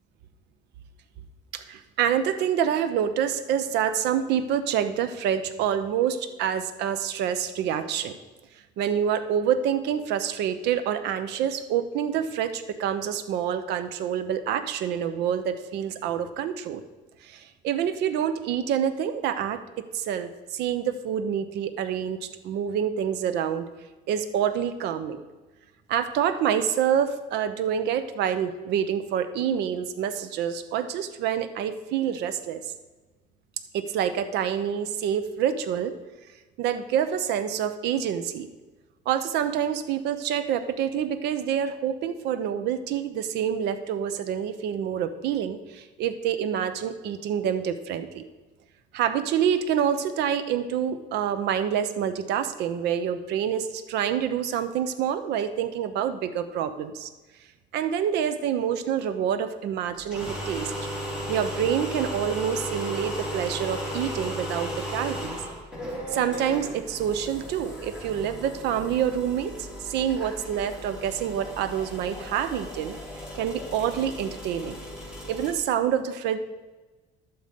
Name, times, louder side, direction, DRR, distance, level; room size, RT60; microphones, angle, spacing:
voice 1, 1.5-8.2 8.8-16.8 17.2-23.7 24.1-25.2 25.9-32.6 33.7-35.9 36.6-38.5 39.1-48.3 48.9-57.1 57.7-60.7 61.3-65.3 66.1-73.0 73.4-74.8 75.3-76.4, right 9 dB, 80° right, 10 dB, 0.9 m, -27 dB
sound 1, 59.9-75.5, equal, 5° right, 4.2 m, -36 dB
11.5 x 8.0 x 5.3 m, 1.2 s
cardioid pair, 110°, 17 cm